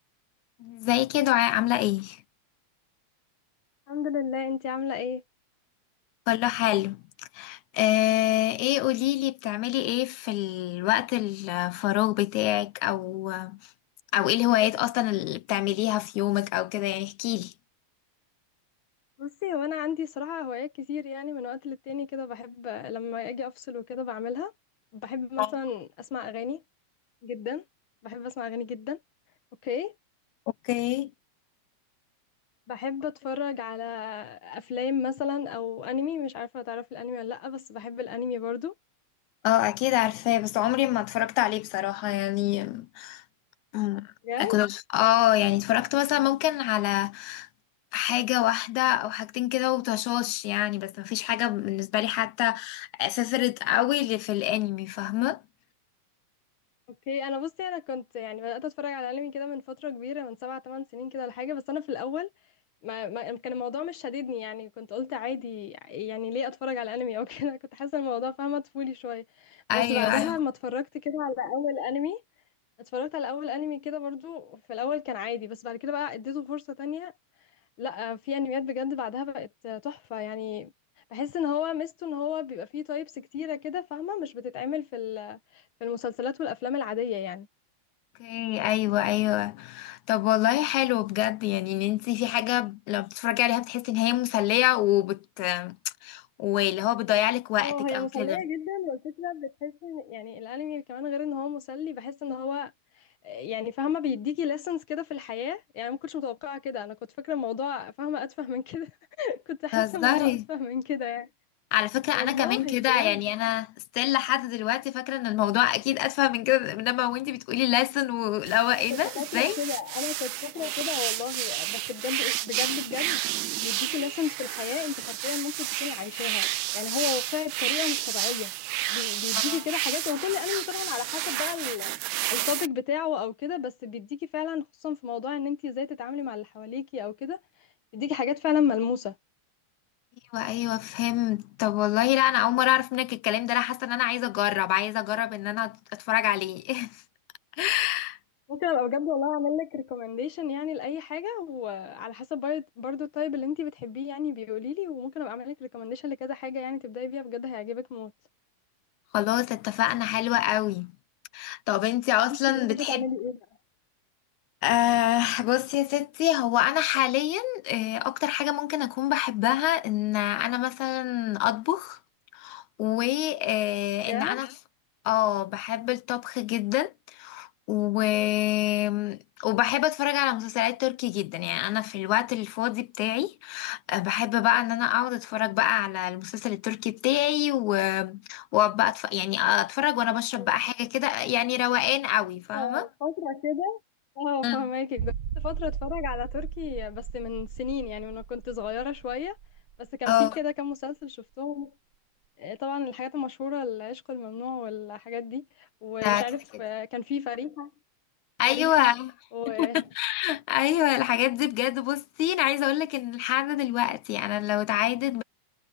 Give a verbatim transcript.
ازيك يا دعاء عاملة ايه؟ الحمد لله، انتي عاملة ايه؟ كله حلو. آه ايه قوليلي بتعملي ايه في الوقت الفراغ بتاعك او او ايه الهوايات اصلا اللي بتعمليها في يومك او كده يعني احكيلي. بصي، هو انا عندي صراحة هوايات كتير، يعني من وقت للتاني كده بحب لما اجي افصل وكده بعملها. بحب مثلا اسمع اغاني جدا. بحب اسمع اغاني جدا. اوكي. اوكي. بحب اتفرج على افلام مثلا او انمي. مش عارفة تعرف الانمي ولا لا، بس بحب الانمي برضو. اه اكيد عارفاه بس عمري ما اتفرجت عليه بصراحة يعني. مم، بجد. كنت اه يعني اتفرجت مثلا ممكن على حاجة واحدة او حاجتين كده وطشاش يعني، بس مفيش حاجة بالنسبة لي حتى فيفرت قوي اللي في الانمي، فاهمة؟ اوكي، انا بصي انا كنت يعني بدات اتفرج على انمي كده من فتره كبيره، من سبع ثمان سنين كده ولا حاجه. بس انا في الاول ما, ما كان الموضوع مش شاددني، يعني كنت قلت عادي، يعني ليه اتفرج على انمي او كده. كنت حاسه الموضوع فاهمه طفولي شويه. بس ايوه بعدها ايوه. لما اتفرجت كده على اول انمي اتفرجت على اول انمي كده برضو، في الاول كان عادي، بس بعد كده بقى اديته فرصه تانية. لا، في انميات بجد بعدها بقت تحفه يعني. بحس ان هو ميزته ان هو بيبقى فيه تايبس كتيره كده، فاهمه، مش بتتعمل في ال- في المسلسلات والافلام العاديه يعني. اوكي ايوه ايوه. طب والله حلو بجد يعني ان انت في حاجه لما بتتفرجي عليها بتحسي ان هي مسليه وبت واللي هو بتضيع لك اه، وقتك هي او مسلية كده. جدا، والفكرة بتحس ان يعني الانمي كمان غير ان هو مسلي، بحس ان هو يعني فاهمة بيديكي lessons كده في الحياة. يعني ما كنتش متوقعة كده، انا كنت فاكرة الموضوع فاهمة اتفه من كده. كنت حاسة الموضوع تهزري؟ اتفه من كده يعني. على فكره انا كمان والله كده بجد. يعني، انا ستيل لحد دلوقتي فاكره ان الموضوع اكيد اتفه من كده، انما وانت بتقولي لسن ولو ايه كنت ده فاكرة ازاي. كده انا كنت فاكرة كده والله، بس بجد بجد بجد بيديكي lessons في الحياة انت حرفيا ممكن تكوني عايشاها. يعني هو واقعي بطريقة مش طبيعية. بي- بيديكي كده حاجات، وكل انمي طبعا على حسب بقى التوبيك بتاعه او كده، بس بيديكي فعلا خصوصا في موضوع ان انت ازاي تتعاملي مع اللي حواليكي او كده. بيديكي حاجات فعلا ملموسة. ايوه ايوه فهمت. طب والله لا، انا اول مره اعرف منك الكلام ده، انا حاسه ان انا عايزه اجرب عايزه اجرب ان انا اتفرج عليه. ممكن ابقى بجد والله اعمل لك ريكومنديشن يعني لاي حاجه، وعلى حسب برض- برضو التايب اللي انت بتحبيه يعني بيقولي لي، وممكن ابقى اعمل لك ريكومنديشن لكذا حاجه يعني تبداي بيها، بجد هيعجبك موت. خلاص اتفقنا، حلوة قوي. طب انتي انت اصلا بتحبي بتحب؟ تعملي ايه بقى؟ آه بصي يا ستي، هو انا حاليا آه اكتر حاجة ممكن اكون بحبها ان انا مثلا اطبخ، وان بجد. انا اه بحب الطبخ جدا. و... وبحب اتفرج على مسلسلات تركي جدا يعني، انا في الوقت الفاضي بتاعي آه، بحب بقى ان انا اقعد اتفرج بقى على المسلسل التركي بتاعي و... وابقى أتف... يعني اتفرج وانا بشرب بقى حاجة كده يعني روقان قوي، فاهمة؟ اه، فتره كده. اه، مم. فهماكي. كنت فتره اتفرج على تركي بس من سنين، يعني وانا كنت صغيره شويه. بس كان في اه كده كام مسلسل شفتهم. آه، طبعا الحاجات المشهوره، العشق الممنوع والحاجات دي. ومش ده كده عارف، كده. آه، كان في فريحه. فريحه ايوه و ايوه الحاجات دي بجد. بصي انا عايزه اقول لك ان لحد دلوقتي انا لو اتعادت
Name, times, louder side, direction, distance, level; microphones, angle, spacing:
voice 1, 0.6-2.2 6.3-7.0 7.4-13.6 14.1-17.5 25.4-25.5 30.6-31.1 39.4-43.2 43.7-44.1 44.4-47.5 47.9-55.4 69.7-70.3 88.2-95.8 96.0-98.4 109.7-110.5 111.7-119.6 129.4-129.6 140.3-147.0 147.6-148.2 159.1-160.9 161.3-163.1 164.6-172.0 172.3-174.5 175.1-192.9 194.4-194.7 200.1-200.4 206.0-206.3 208.4-209.1 209.6-215.2, left 16 dB, 90° left, 2.1 m, -26 dB
voice 2, 3.9-5.2 19.2-24.5 24.9-26.6 27.2-27.6 28.0-29.0 29.6-29.9 32.7-38.7 44.2-44.6 57.1-62.3 62.8-72.2 72.9-77.1 77.8-80.7 81.1-87.5 97.6-102.7 103.2-108.9 109.2-111.3 112.1-113.2 118.9-123.2 123.5-126.4 126.7-128.5 128.9-137.4 137.9-139.2 148.5-158.1 162.3-163.4 174.0-174.4 190.3-190.6 192.5-193.8 194.2-195.1 195.4-199.4 199.8-201.7 202.4-207.7 208.5-208.9 209.3-209.9, left 8 dB, 60° left, 1.4 m, -32 dB
sound 1, 118.5-132.7, right 17 dB, 90° right, 2.1 m, -31 dB
sound 2, 195.0-200.4 200.7-200.8 201.3-201.4, right 8 dB, 60° right, 1.6 m, -36 dB
omnidirectional pair, 3.3 m